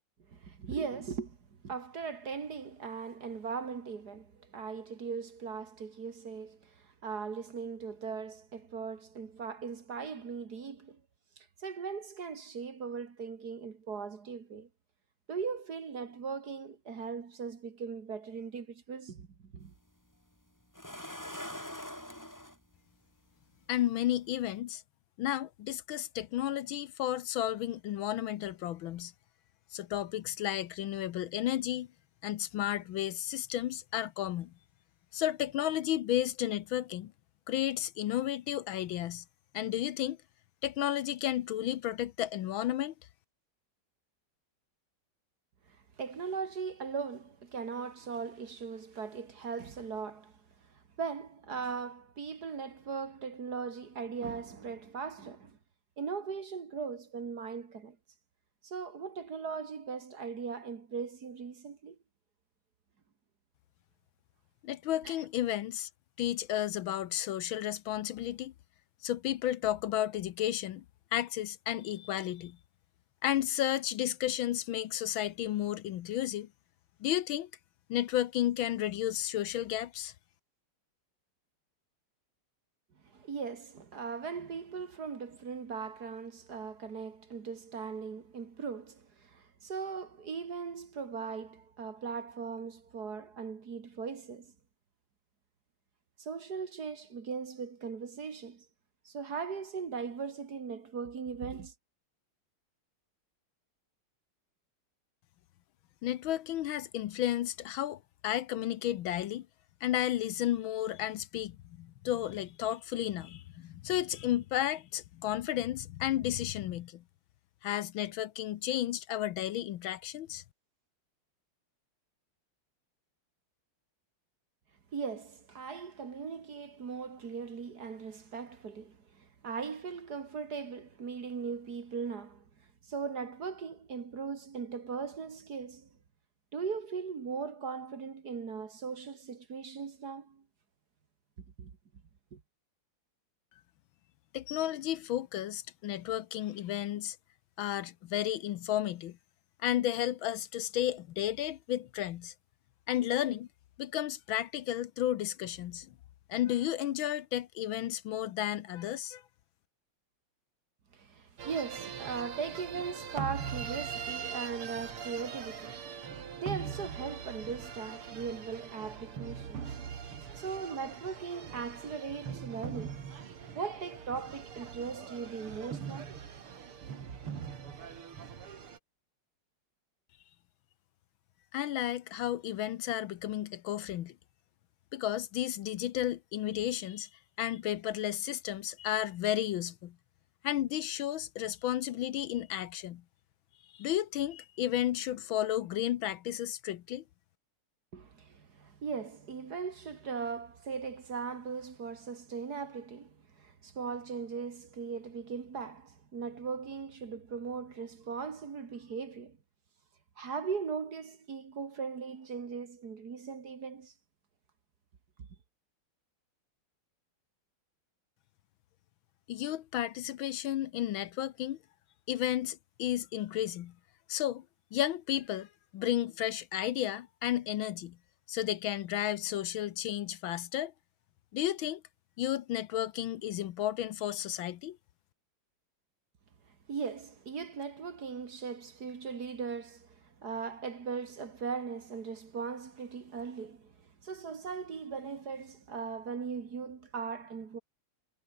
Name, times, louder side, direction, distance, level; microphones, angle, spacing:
voice 1, 0.3-1.4 1.6-11.0 11.4-14.7 15.3-19.7 45.7-50.3 51.0-55.6 56.0-58.0 58.6-62.0 65.0-65.1 83.1-94.5 96.2-98.7 99.1-101.7 124.9-132.5 132.9-135.9 136.5-140.4 141.6-141.7 142.3-142.4 160.9-169.7 170.4-173.0 173.5-176.1 177.0-177.3 197.9-209.4 210.2-213.9 215.2-215.3 236.7-243.7 244.0-247.6, right 6 dB, 50° right, 2.2 m, -39 dB
sound 1, 19.6-19.7 20.8-22.6 23.8-23.9 24.4-24.6, equal, 10° left, 5.6 m, -43 dB
voice 2, 23.7-24.8 25.2-29.1 29.7-31.9 32.2-34.5 35.1-37.1 37.5-39.2 39.5-40.2 40.6-42.9 64.6-65.9 66.2-68.5 69.0-70.8 71.1-72.6 73.2-76.5 77.0-77.5 77.9-80.1 106.0-109.5 109.8-117.0 117.6-120.4 144.3-147.2 147.6-149.2 149.6-152.3 152.9-153.5 153.8-155.9 156.3-159.2 181.5-184.1 184.9-187.1 187.4-189.9 190.4-193.0 193.7-197.0 219.3-221.6 222.1-223.7 224.1-224.4 224.7-225.5 225.7-228.0 228.3-230.7 231.3-231.8 232.2-234.8, left 12 dB, 75° left, 1.5 m, -32 dB
sound 2, 161.4-178.8, right 7 dB, 90° right, 3.0 m, -41 dB
omnidirectional pair, 2.4 m